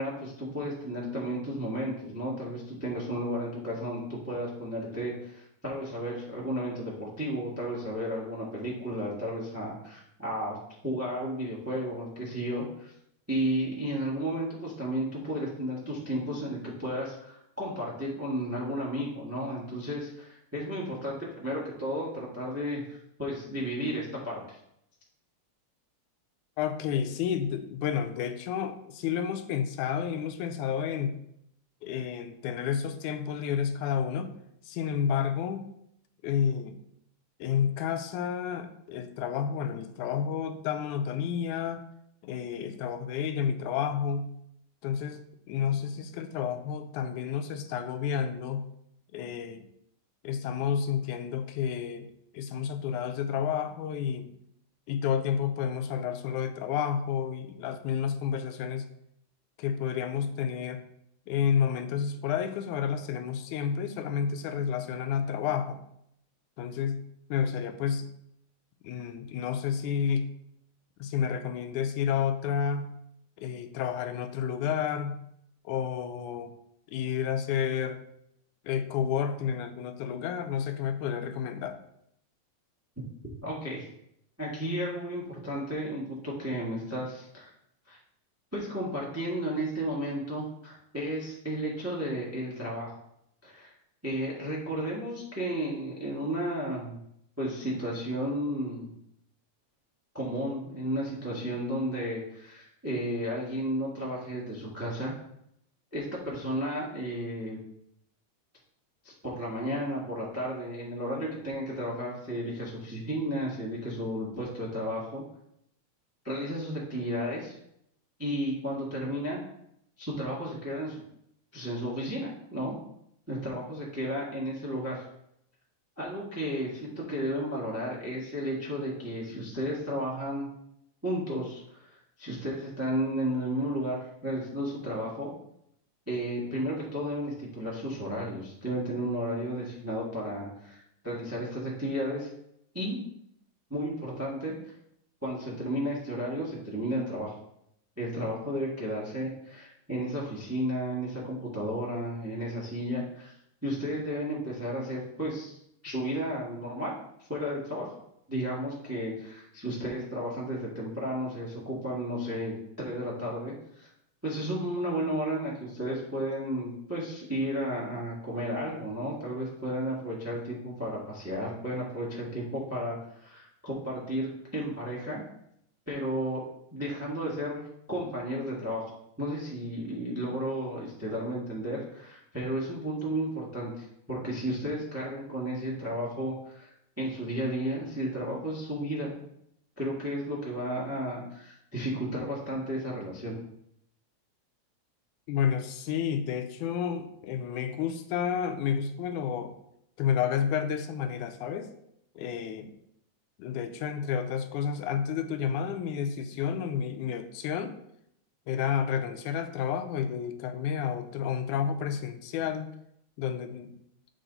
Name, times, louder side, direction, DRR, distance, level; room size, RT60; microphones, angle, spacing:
voice 1, 0.0-12.9 13.3-24.6 83.4-83.9 84.4-87.5 87.9-88.0 88.5-92.9 93.4-93.7 94.0-97.0 97.4-98.9 100.1-105.1 105.9-107.6 109.0-115.2 116.2-117.5 118.2-119.4 120.0-121.0 121.5-122.8 123.3-125.0 126.0-130.5 131.0-135.3 136.1-142.3 142.7-143.0 143.7-144.5 145.2-147.3 148.0-153.4 153.6-155.6 155.8-156.9 157.3-157.9 158.3-163.9 164.2-175.2 175.9-178.8 179.2-189.1 189.8-193.3, equal, 10° right, -5 dB, 0.7 m, -33 dB
voice 2, 26.6-31.2 31.8-34.3 34.7-35.7 36.2-36.8 37.4-41.8 42.2-44.3 44.8-48.7 49.1-49.7 50.2-52.1 52.3-54.3 54.9-58.9 59.6-60.8 61.3-65.8 66.6-67.0 67.3-68.1 68.8-70.3 71.0-72.9 73.4-75.2 75.7-76.5 76.9-78.0 78.6-81.8 195.3-199.5 200.0-201.7 202.2-202.7 203.4-207.8 208.5-212.7 213.2-213.7, left 8 dB, 90° left, 8 dB, 2.0 m, -30 dB
7.7 x 4.6 x 4.0 m, 0.75 s
omnidirectional pair, 3.4 m